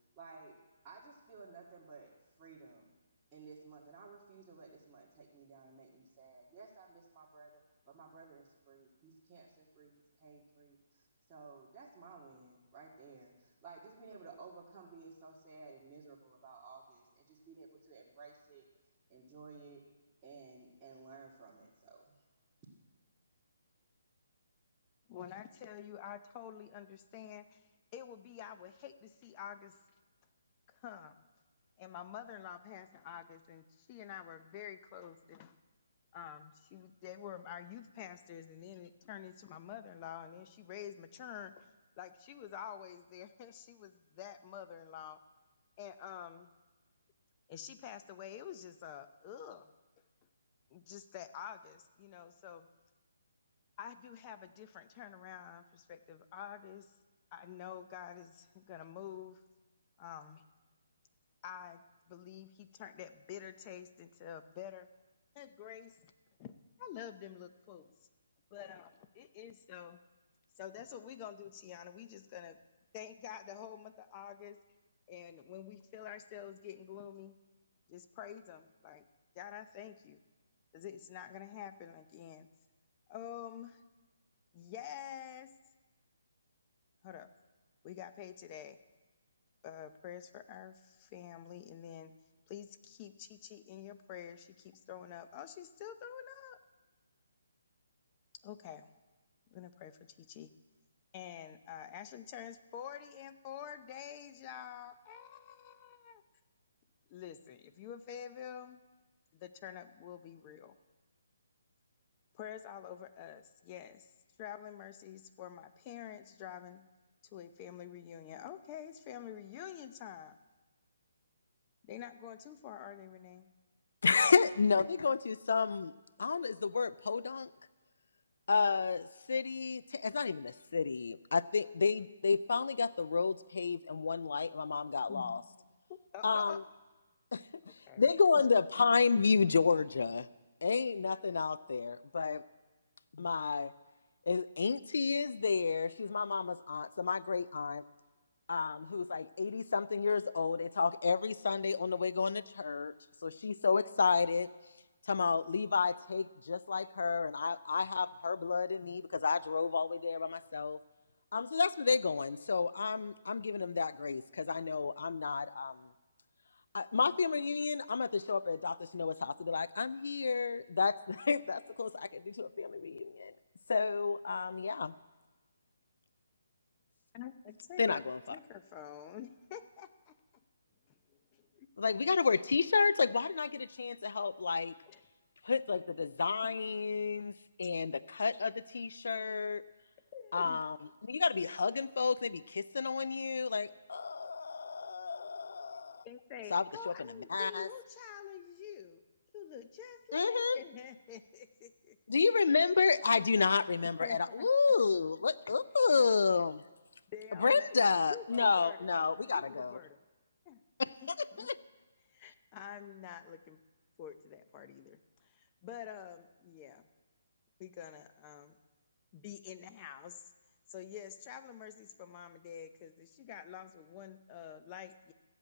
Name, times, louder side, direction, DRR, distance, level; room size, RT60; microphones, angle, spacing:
voice 1, 0.2-0.6 0.8-2.9 3.3-18.7 19.1-19.8 20.2-22.1, right 4 dB, 15° right, -9 dB, 2.0 m, -55 dB
voice 2, 25.1-27.6 27.9-29.7 30.7-31.2 31.8-35.6 36.1-41.7 42.0-45.2 45.8-46.5 47.5-49.7 50.7-52.7 53.8-56.9 57.3-59.4 60.0-60.4 61.4-64.9 65.3-66.1 66.4-68.0 68.5-70.0 70.6-72.6 72.9-74.6 75.1-77.4 77.9-79.1 79.3-80.2 80.7-82.5 83.1-83.8 84.5-85.5 87.0-87.3 87.8-88.8 89.6-92.1 92.5-96.6 98.4-98.9 99.5-100.5 101.1-106.2 107.1-108.8 109.3-110.7 112.3-114.1 114.4-116.8 117.3-120.4 121.8-123.5 135.1-135.4 135.9-136.6 137.9-138.0 177.1-178.0 178.3-180.2 180.9-181.7 184.9-185.0 187.6-187.8 190.1-190.6 196.0-199.0 199.3-202.0 204.0-204.5 207.1-210.0 210.5-210.6 211.0-211.5 212.1-213.6 214.0-216.9 217.6-218.6 219.1-220.2 220.7-225.1, left 10 dB, 25° left, 10 dB, 0.7 m, -48 dB
voice 3, 124.0-125.9 126.2-127.5 128.5-135.4 136.2-136.6 137.3-140.3 140.6-142.4 143.1-143.7 144.3-147.8 148.5-152.9 153.2-154.5 155.1-160.8 161.3-165.9 166.7-173.3 173.7-174.9 177.8-178.4 181.8-184.7 185.4-189.6 190.3-190.8 191.0-196.0 196.5-196.9 197.3-197.7 200.1-200.6 202.1-206.6 207.4-209.8 210.8-210.9 211.2-211.6, left 5 dB, 70° left, 17 dB, 0.4 m, -31 dB
14.5 x 8.0 x 8.6 m, 1.2 s
hypercardioid pair, 160°, 0 cm